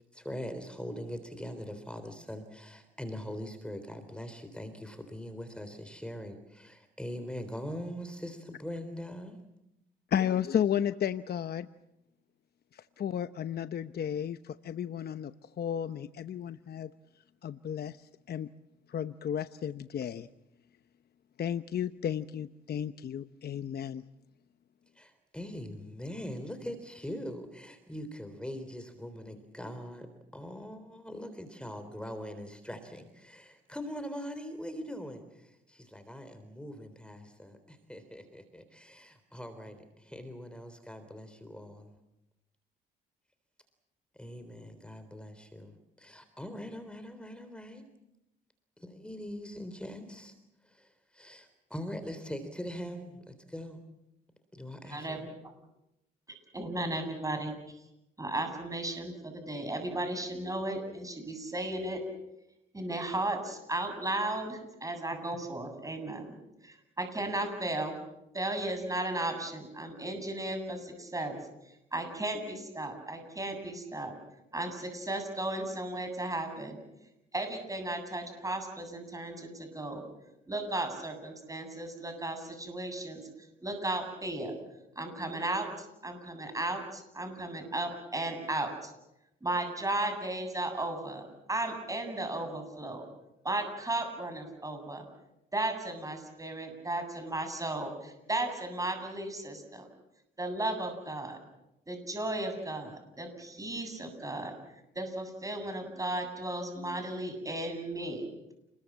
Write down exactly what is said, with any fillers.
thread is holding it together, the Father, Son, and the Holy Spirit. God bless you. Thank you for being with us and sharing. Amen. Go on, Sister Brenda. I also want to thank God for another day, for everyone on the call. May everyone have a blessed and progressive day. Thank you, thank you, thank you. Amen. Amen. Look at you, you courageous woman of God. Oh, look at y'all growing and stretching. Come on, Amani, what are you doing? She's like, I am moving, Pastor. All right. Anyone else? God bless you all. Amen. God bless you. All right, all right, all right, all right. Ladies and gents. All right, let's take it to the hymn. Let's go. Do our affirmation. Amen, everybody. Our affirmation for the day. Everybody should know it and should be saying it in their hearts out loud as I go forth. Amen. I cannot fail. Failure is not an option. I'm engineered for success. I can't be stopped. I can't be stopped. I'm success going somewhere to happen. Everything I touch prospers and turns into gold. Look out circumstances, look out situations, look out fear. I'm coming out, I'm coming out, I'm coming up and out. My dry days are over. I'm in the overflow. My cup runneth over. That's in my spirit, that's in my soul, that's in my belief system. The love of God, the joy of God, the peace of God, the fulfillment of God dwells mightily in me.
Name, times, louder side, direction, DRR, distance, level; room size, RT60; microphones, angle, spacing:
voice 1, 0.1-9.4 25.0-41.9 44.1-47.8 48.8-50.3 50.6-53.8 54.5-55.3, equal, 5° left, 9 dB, 3.7 m, -42 dB
voice 2, 10.1-11.7 12.7-16.9 17.4-18.5 18.9-20.3 21.4-24.0, left 9 dB, 55° left, 11 dB, 0.9 m, -33 dB
voice 3, 54.8-55.3 56.5-57.5 58.2-62.0 62.7-66.4 66.6-68.0 68.3-71.4 71.6-74.1 74.5-76.8 77.3-80.1 80.5-83.2 83.6-84.6 85.0-88.9 89.4-93.0 93.4-95.0 95.5-99.9 100.4-101.4 101.9-104.5 104.9-108.3, right 2 dB, 15° right, 6 dB, 7.9 m, -35 dB
29.0 x 21.5 x 7.5 m, 0.88 s
cardioid pair, 90°, 20 cm